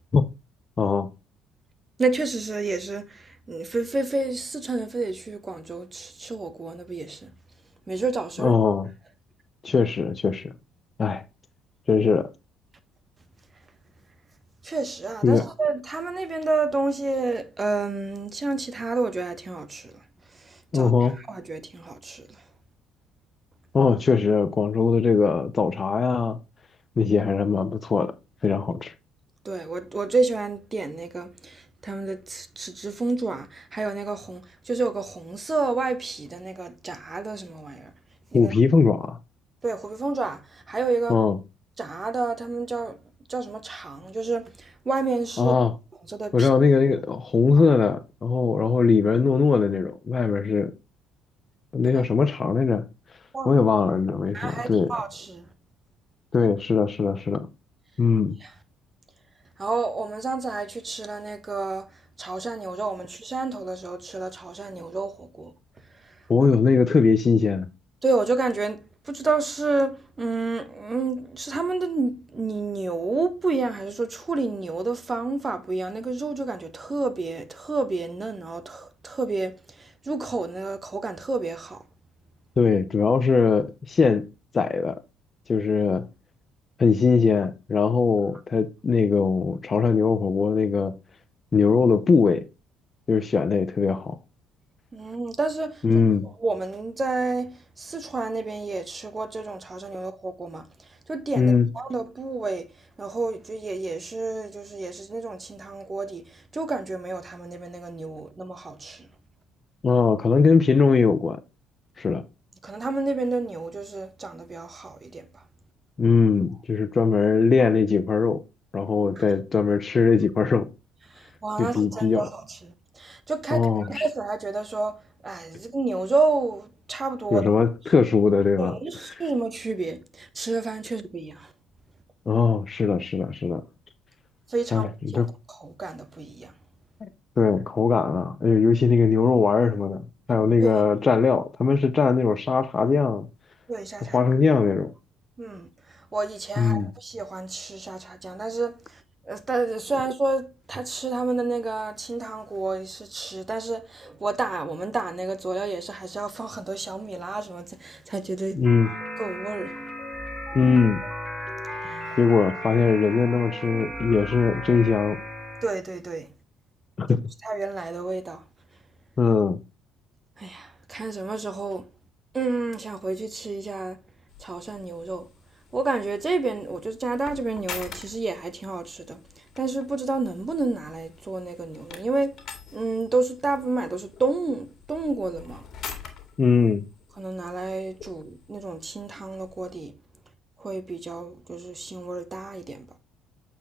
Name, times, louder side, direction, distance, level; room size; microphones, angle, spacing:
voice 1, 0.8-1.1 8.4-8.9 9.6-10.5 11.0-11.2 11.9-12.3 15.2-15.5 20.7-21.2 23.7-26.4 27.0-28.1 28.4-28.9 38.3-39.2 41.1-41.4 45.4-45.7 46.3-50.7 51.7-52.8 53.5-54.9 56.3-57.5 58.0-58.4 66.3-67.7 82.6-84.2 84.5-85.0 85.5-86.1 86.8-91.0 91.5-92.5 93.1-94.2 95.8-96.3 101.4-101.7 109.8-111.4 112.0-112.2 116.0-118.4 118.7-120.7 121.6-122.3 123.5-124.0 127.3-128.7 132.3-133.6 134.7-135.3 137.0-137.1 137.4-143.3 144.1-144.9 146.6-146.9 158.5-158.9 160.5-161.0 162.2-165.2 167.0-167.2 169.2-169.6 186.4-186.9, left 5 dB, 35° left, 0.7 m, -21 dB
voice 2, 2.0-7.3 7.9-8.6 9.7-9.8 14.6-20.0 20.3-20.9 21.2-22.3 29.4-37.9 38.3-38.5 39.6-41.2 41.8-43.0 43.3-45.5 46.1-46.5 53.3-53.6 54.3-55.5 58.4-58.5 59.6-61.9 62.2-65.5 66.0-66.1 68.0-68.8 69.0-81.8 94.9-95.8 96.4-100.6 101.1-102.7 103.0-109.1 112.6-115.4 119.2-119.3 121.1-125.0 125.2-127.5 128.6-131.5 134.5-135.2 135.5-136.5 140.6-140.8 143.7-144.2 145.4-158.6 159.2-159.8 161.7-162.2 165.6-166.3 167.4-168.4 170.4-171.8 172.3-174.0 174.4-175.3 175.7-179.2 179.6-182.3 182.7-185.6 187.2-189.9 190.6-192.9, right 3 dB, 30° right, 1.2 m, -29 dB
sound 1, 158.6-165.7, equal, 10° right, 4.5 m, -35 dB
sound 2, 174.3-189.8, left 6 dB, 60° left, 2.0 m, -45 dB
8.1 x 4.3 x 3.6 m
supercardioid pair, 75°, 0 cm